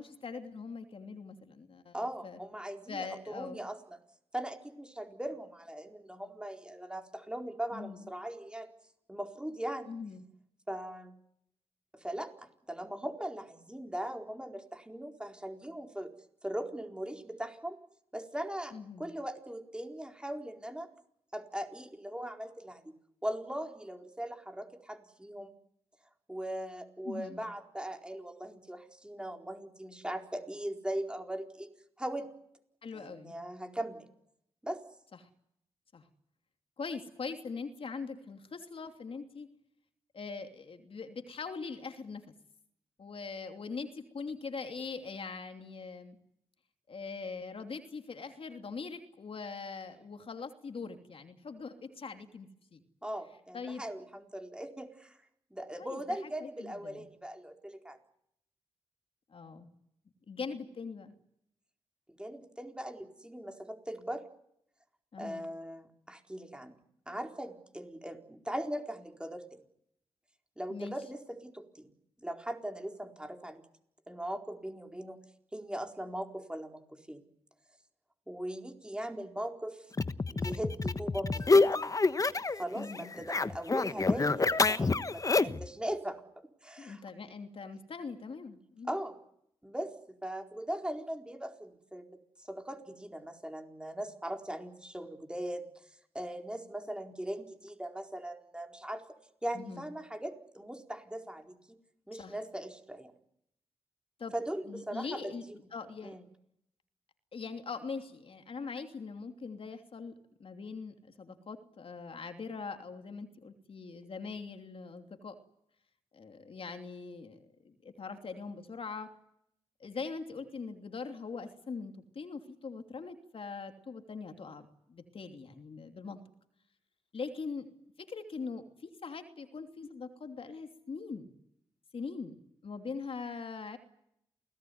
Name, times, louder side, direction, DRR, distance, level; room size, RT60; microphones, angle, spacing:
voice 1, 0.0-1.9 2.2-2.4 2.9-3.6 7.7-8.1 9.9-10.2 18.7-19.1 27.0-27.5 32.8-33.4 35.9-36.0 36.8-39.5 40.1-42.3 43.0-46.2 46.9-52.8 53.5-53.8 55.8-56.0 56.4-57.1 59.3-59.7 60.3-61.1 65.1-65.4 70.7-70.9 82.7-83.1 86.8-88.9 99.5-99.9 102.2-102.3 104.2-104.3 104.7-105.4 105.7-106.2 107.3-115.4 116.1-117.4 117.6-119.1 119.8-126.2 127.1-127.7 128.0-131.3 131.9-132.4 132.6-133.8, left 4 dB, 60° left, 6 dB, 2.9 m, -42 dB
voice 2, 1.9-3.8 4.3-8.7 9.1-9.9 10.7-11.1 11.9-12.3 12.7-16.1 16.4-17.8 18.1-20.9 21.3-22.8 23.2-25.5 26.3-31.7 32.0-32.3 32.9-34.1 34.6-34.8 53.0-55.2 55.5-58.0 62.2-64.2 65.2-66.7 67.1-69.6 70.6-71.9 72.2-73.6 74.1-75.2 75.5-77.2 78.3-79.9 80.3-81.9 82.5-86.2 86.6-87.0 88.9-89.2 89.6-92.1 92.4-95.7 96.1-99.1 99.4-101.8 102.1-103.1 104.3-105.2 105.5-105.6 106.0-106.2, right 1 dB, 10° right, 5 dB, 4.3 m, -39 dB
sound 1, 79.9-82.6 82.9-85.7, left 3 dB, 30° left, 1.2 m, -27 dB
28.5 x 19.0 x 9.6 m, 0.72 s
cardioid pair, 80°, 11 cm